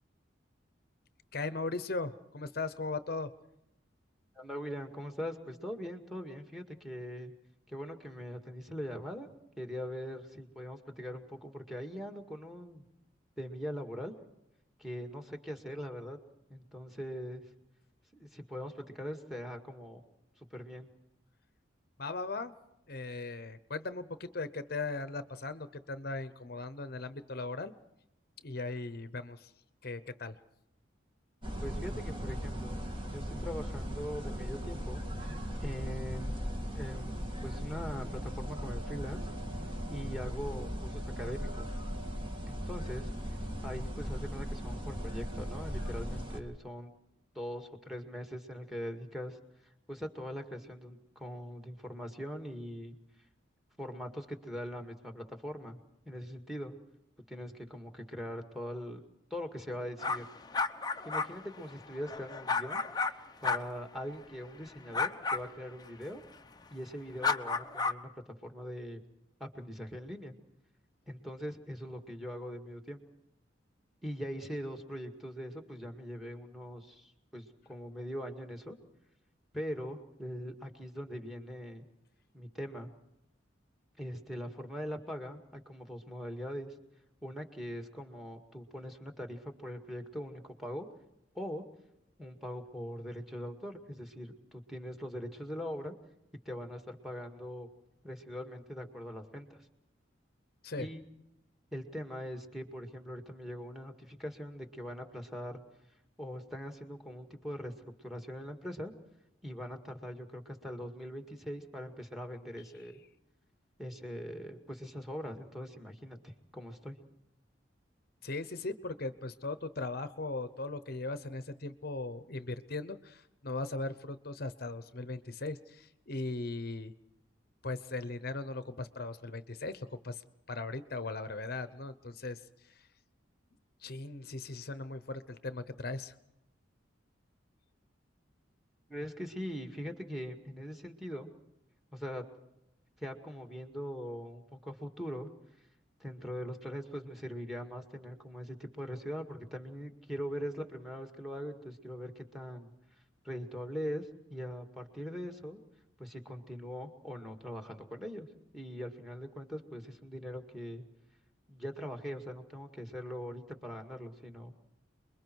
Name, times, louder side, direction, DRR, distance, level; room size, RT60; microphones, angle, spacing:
voice 1, 1.3-3.3 22.0-22.5 22.9-27.7 28.4-29.5 29.8-30.4 100.6-100.9 118.2-126.9 127.6-130.2 130.5-132.9 133.8-136.1, left 3 dB, 50° left, 12 dB, 0.9 m, -38 dB
voice 2, 4.4-7.3 7.7-12.8 13.4-14.1 14.8-16.2 16.5-17.5 18.1-20.0 20.4-20.9 31.6-32.8 33.1-35.3 35.6-36.4 36.7-37.2 37.4-39.3 39.9-41.7 42.5-43.1 43.6-46.9 47.3-49.4 49.9-53.0 53.8-55.8 56.1-56.8 57.3-59.0 59.3-60.2 61.0-66.2 66.7-69.0 69.4-70.3 71.1-73.0 74.0-78.8 79.5-81.9 82.3-82.9 84.0-86.8 87.2-90.9 91.3-91.6 92.2-95.9 96.5-97.7 98.0-99.7 100.8-101.0 101.7-105.6 106.2-108.9 109.4-113.0 113.8-117.0 138.9-141.3 141.9-142.2 143.0-145.3 146.0-152.7 153.2-155.6 156.0-158.3 158.5-160.8 161.5-164.5, equal, ahead, 4 dB, 2.1 m, -41 dB
sound 1, 31.4-46.4, equal, 25° right, 2.2 m, -38 dB
sound 2, 60.0-63.1 63.4-63.6 64.9-65.4 67.2-67.9, left 4 dB, 20° left, 0.8 m, -32 dB
29.5 x 22.0 x 4.7 m, 0.84 s
head